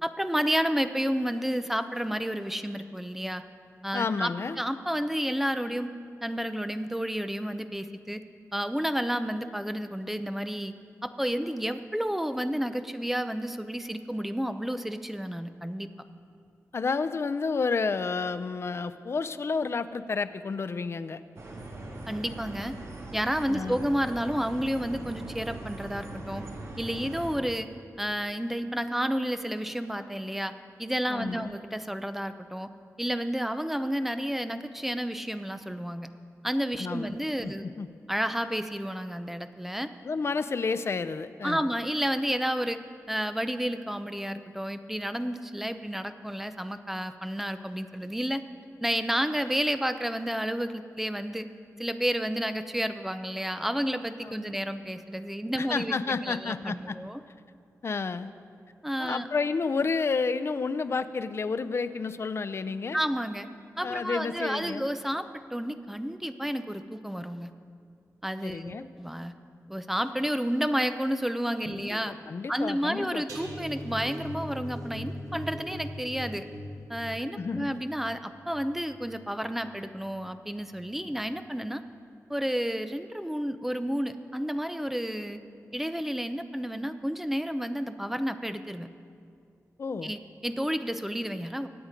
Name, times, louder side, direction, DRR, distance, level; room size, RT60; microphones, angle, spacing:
voice 1, 0.0-3.4 3.8-4.3 4.6-5.9 6.2-8.2 8.5-10.7 11.0-15.9 22.1-22.7 23.1-26.4 26.8-27.7 28.0-30.5 30.8-32.7 33.0-36.1 36.4-37.7 38.1-39.9 41.4-42.8 43.1-48.4 48.8-51.5 51.8-57.2 58.8-59.3 62.9-63.5 63.8-65.2 65.5-67.5 68.2-69.3 69.7-72.1 72.5-76.4 76.9-81.8 82.3-85.4 85.7-88.9 90.0-91.7, equal, 5° right, 9 dB, 0.6 m, -31 dB
voice 2, 3.9-4.6 16.7-21.2 23.5-23.9 31.1-31.5 36.8-37.9 40.0-41.7 54.2-54.5 55.6-57.0 57.8-58.3 59.0-63.0 63.8-64.9 68.4-68.9 71.7-73.2 77.4-77.8 89.8-90.1, left 4 dB, 50° left, 10 dB, 0.5 m, -31 dB
sound 1, 21.4-27.3, right 2 dB, 55° right, 1.7 m, -41 dB
sound 2, 73.3-80.4 80.7-81.0 81.3-81.5, equal, 80° right, 2.1 m, -41 dB
23.5 x 9.0 x 5.1 m, 2.3 s
wide cardioid pair, 150°, 6 cm